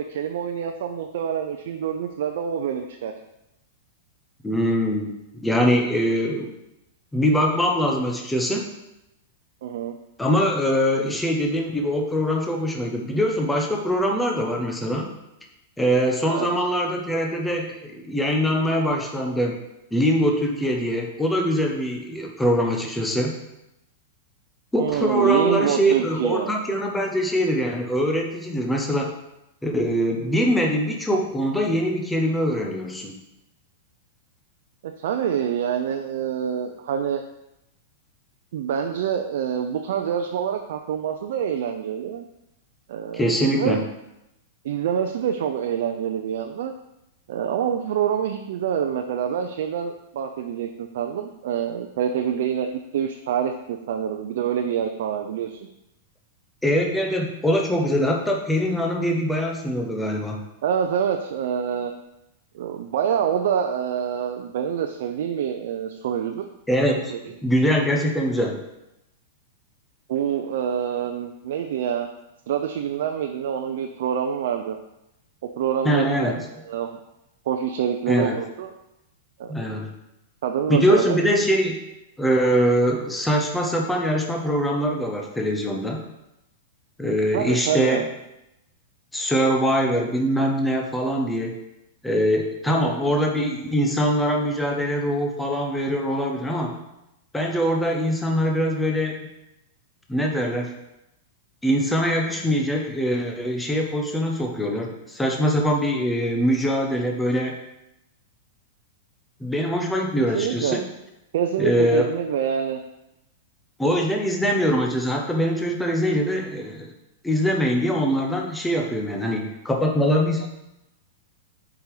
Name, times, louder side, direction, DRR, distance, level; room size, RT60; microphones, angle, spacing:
voice 1, 0.0-3.1 9.6-9.9 16.2-16.5 24.8-26.5 34.8-37.2 38.5-42.3 42.9-43.8 44.6-46.7 47.3-55.6 60.6-61.9 62.5-66.4 67.1-67.2 70.1-72.1 72.5-74.8 75.6-76.3 76.7-77.0 77.5-78.7 79.4-79.5 80.4-81.2 87.3-88.1 92.7-93.0 110.2-110.8 111.3-112.8 120.4-120.5, right 8 dB, 65° right, 4 dB, 0.6 m, -26 dB
voice 2, 4.4-6.5 7.1-8.6 10.2-15.1 15.8-19.6 19.9-23.3 24.7-29.1 29.6-33.2 43.1-43.8 56.6-60.4 66.7-67.1 67.4-68.6 75.8-76.3 78.1-78.4 79.5-79.9 80.7-81.8 82.2-86.0 87.0-88.0 89.1-91.6 92.0-96.8 97.3-99.3 100.1-100.7 101.6-107.6 109.4-110.9 111.6-112.1 113.8-116.9 117.2-120.5, equal, 5° left, 1 dB, 0.8 m, -23 dB
6.7 x 5.0 x 4.9 m, 0.89 s
supercardioid pair, 155°, 0 cm